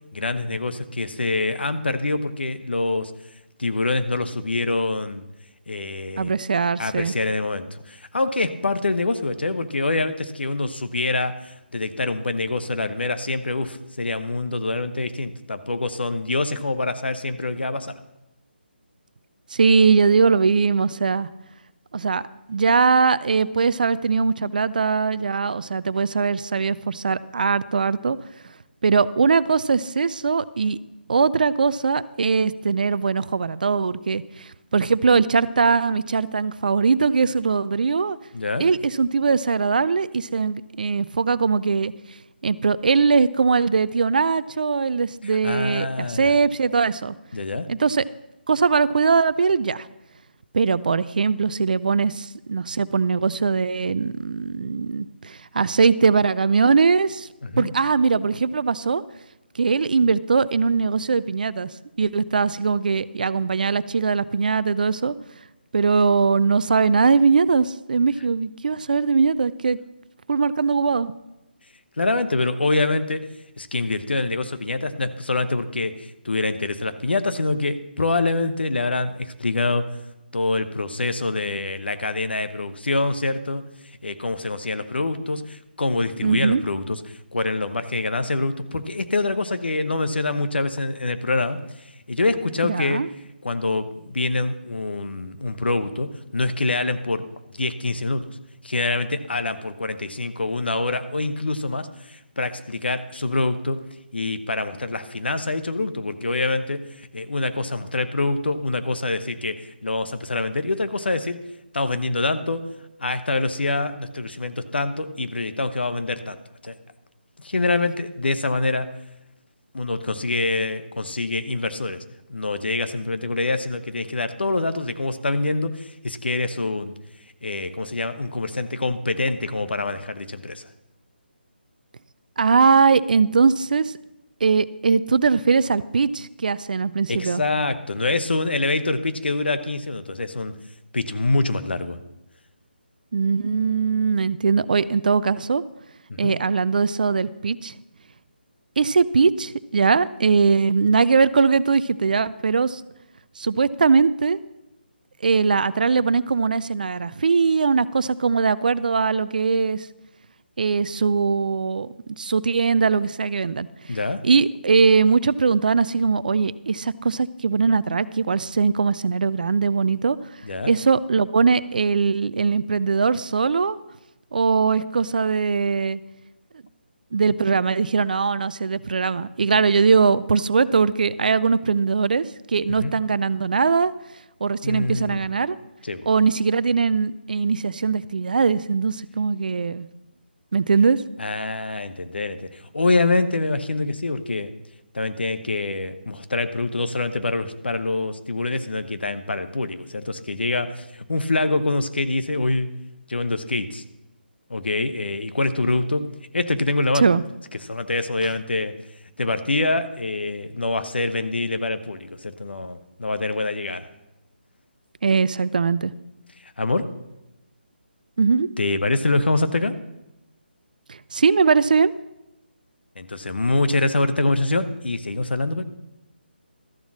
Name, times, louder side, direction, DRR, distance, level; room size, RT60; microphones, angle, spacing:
voice 1, 0.1-3.1 3.6-5.2 5.7-6.3 6.8-18.0 38.3-38.7 45.2-46.4 47.3-47.7 57.4-57.7 72.0-73.3 73.6-79.8 80.3-83.6 84.0-91.6 92.1-93.0 93.4-97.2 97.5-98.2 98.6-103.8 104.1-111.4 111.7-112.6 113.0-116.4 116.6-116.7 117.4-118.9 119.7-122.0 122.3-126.9 127.4-130.6 137.1-140.5 140.9-142.0 146.1-146.3 163.9-164.2 170.4-170.7 182.7-182.9 184.6-185.2 185.8-186.1 191.2-194.5 194.9-202.7 203.1-203.8 204.5-206.0 206.3-207.1 207.7-208.7 209.2-213.9 216.6-216.8 218.6-219.8 223.0-225.6, left 2 dB, 70° left, 10 dB, 0.9 m, -25 dB
voice 2, 6.2-7.2 19.5-21.3 21.9-22.2 22.5-28.2 28.8-30.8 31.1-38.2 38.6-41.9 42.4-47.1 47.7-48.1 48.5-49.9 50.5-57.3 57.6-59.0 59.6-61.7 62.0-65.2 65.7-69.8 70.3-71.1 86.2-86.6 92.7-93.1 132.4-133.9 134.4-137.4 143.1-145.6 146.2-147.7 148.8-152.8 153.4-154.4 155.2-159.9 160.6-161.9 162.2-164.0 164.2-170.2 170.7-173.8 174.3-176.0 177.1-183.9 184.4-185.6 186.1-189.9 190.5-191.0 206.9-207.2 215.0-215.9 218.2-218.5 220.9-221.9, right 5 dB, 50° right, 17 dB, 0.4 m, -20 dB
13.0 x 7.1 x 6.0 m, 0.94 s
figure-of-eight pair, 150°, 6 cm